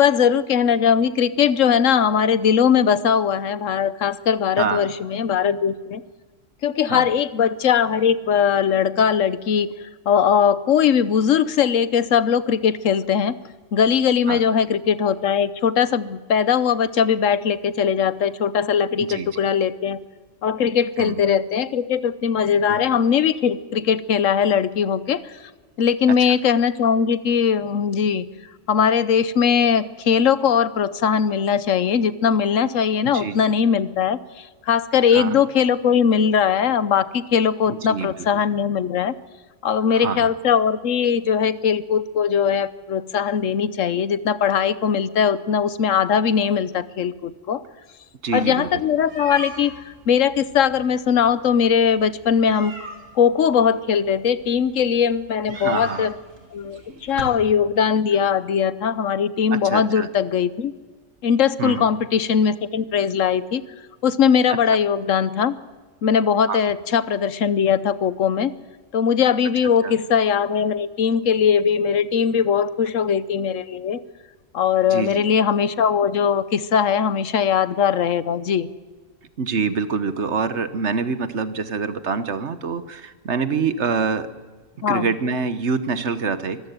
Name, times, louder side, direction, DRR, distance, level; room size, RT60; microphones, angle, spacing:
voice 1, 0.0-6.0 6.6-9.7 10.1-13.3 13.7-20.0 20.4-25.3 25.8-28.3 28.7-39.1 39.6-47.6 48.3-49.7 50.1-52.7 53.1-56.1 56.5-60.7 61.2-63.6 64.0-65.6 66.0-68.5 68.9-74.0 74.5-78.7 84.8-85.1, left 7 dB, 80° left, 16 dB, 1.2 m, -20 dB
voice 2, 4.6-4.9 6.9-7.1 14.3-14.4 19.0-19.3 21.0-21.1 22.7-22.8 26.1-26.3 33.1-33.4 35.1-35.3 37.7-38.4 39.9-40.3 48.2-48.8 55.5-56.1 59.5-60.1 61.6-61.9 66.5-66.6 69.8-69.9 74.9-75.2 79.4-84.3 84.9-86.6, right 5 dB, 60° right, 12 dB, 1.4 m, -26 dB
sound 1, 48.3-57.2, right 3 dB, 90° right, 2.8 m, -41 dB
23.5 x 15.0 x 9.0 m, 1.4 s
omnidirectional pair, 1.3 m